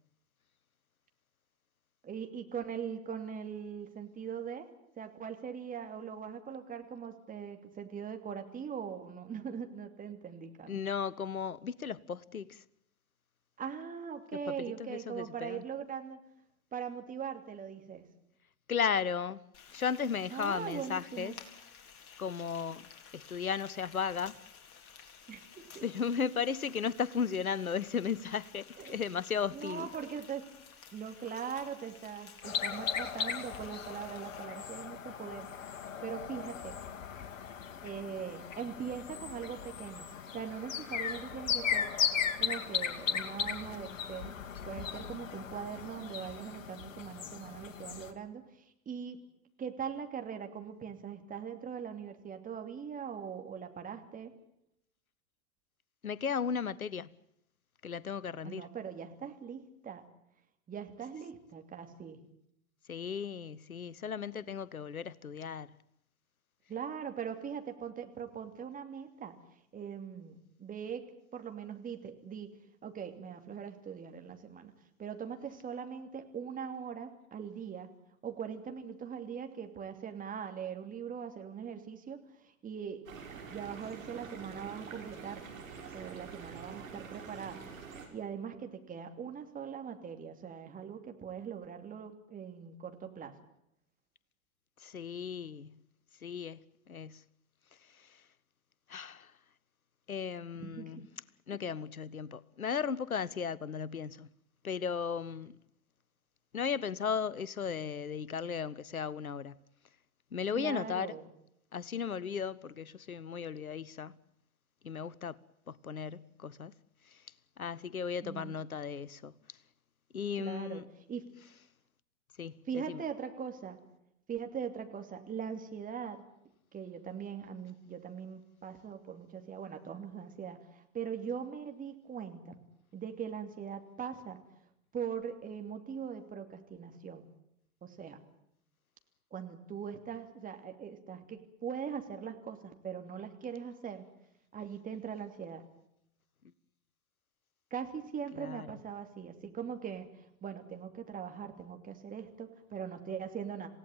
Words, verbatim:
Y, y con el, con el sentido de, o sea, ¿cuál sería? ¿O lo vas a colocar como este sentido decorativo o no? No te entendí, Cami. No, como, ¿viste los post-its? Ah, ok, Los ok, papelitos esos que como se para ir pegan. logrando, para motivarte, lo dices. Claro, yo antes me dejaba Ah, buenísimo. mensajes como estudiá, no seas vaga, pero me parece que no está funcionando ese mensaje, es demasiado No, hostil. porque te, no, claro, te estás, te estás maltratando con las palabras, las palabras tienen mucho poder. Pero fíjate, eh, empieza con algo pequeño. O sea, no necesariamente tiene que ser como que una hoja de Excel, puede ser como que un cuaderno donde vayas anotando semana a semana lo que vas logrando. ¿Y qué tal la carrera? ¿Cómo piensas? ¿Estás dentro de la universidad todavía o, o la paraste? Me queda una materia que la tengo que Ah, rendir. no, pero ya estás lista. Ya estás lista casi. Sí, sí, solamente tengo que volver a estudiar. Claro, pero fíjate, ponte, proponte una meta. Em, ve, por lo menos dite, di, ok, me da flojera estudiar en la semana, pero tómate solamente una hora al día o cuarenta minutos al día que puede hacer nada, leer un libro, hacer un ejercicio y ya vas a ver que la semana vas a completar o la semana vas a estar preparada. Y además que te queda una sola materia, o sea, es algo que puedes lograrlo en corto plazo. Sí, sí, es, es. Em, no queda mucho de tiempo. Me agarra un poco de ansiedad cuando lo pienso, pero mm, no había pensado eso de dedicarle aunque sea una hora. Me lo voy a anotar, Claro. así no me olvido, porque yo soy muy olvidadiza y me gusta posponer cosas. Así que voy a tomar Ujú. nota de eso. Y mm, Claro. Y sí, decime. fíjate de otra cosa, fíjate de otra cosa, la ansiedad, que yo también, a mí, yo también paso por mucha ansiedad, bueno, a todos nos da ansiedad, pero yo me di cuenta de que la ansiedad pasa por eh, motivo de procrastinación. O sea, cuando tú estás, o sea, eh, eh, estás que puedes hacer las cosas, pero no las quieres hacer, allí te entra la ansiedad. Casi siempre me ha Claro. pasado así, así como que, bueno, tengo que trabajar, tengo que hacer esto, pero no estoy haciendo nada.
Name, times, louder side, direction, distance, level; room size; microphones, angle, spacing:
voice 1, 2.0-4.7 5.0-10.8 13.6-16.2 16.7-18.1 20.3-21.4 25.3-25.9 28.8-29.0 29.5-30.5 30.9-35.5 36.0-36.8 37.8-41.9 42.4-44.3 44.7-49.2 49.6-54.3 58.3-60.0 60.7-62.2 66.7-69.4 69.7-71.1 71.3-72.5 72.8-74.7 75.0-77.9 78.2-83.0 83.5-85.4 85.9-87.6 88.1-93.4 100.5-101.0 110.6-111.3 118.2-118.5 120.4-120.8 121.1-121.3 122.7-123.8 124.3-126.2 126.7-132.6 132.9-134.4 134.9-137.3 137.8-138.2 139.3-144.0 144.5-145.6 147.7-153.7, right 7 dB, 20° right, 2.8 m, -41 dB
voice 2, 10.7-12.6 14.5-15.6 18.7-19.4 19.7-21.3 22.2-24.4 25.8-29.9 56.0-57.1 57.8-58.7 62.9-65.8 94.8-95.8 96.2-97.2 97.8-98.2 98.9-99.3 100.1-101.0 101.5-104.3 104.6-105.6 106.5-109.6 110.3-111.1 111.7-114.2 114.8-115.4 115.7-116.7 117.1-117.2 117.6-119.3 120.1-120.9 122.4-123.0 148.3-148.8, left 6 dB, 85° left, 0.8 m, -36 dB
Frying (food), 19.5-34.4, left 7 dB, 35° left, 4.2 m, -54 dB
sound 1, 32.4-48.1, left 7 dB, 65° left, 2.2 m, -37 dB
sound 2, 83.1-88.1, right 5 dB, 70° right, 5.5 m, -46 dB
27.5 x 17.0 x 9.1 m
figure-of-eight pair, 95°, 41 cm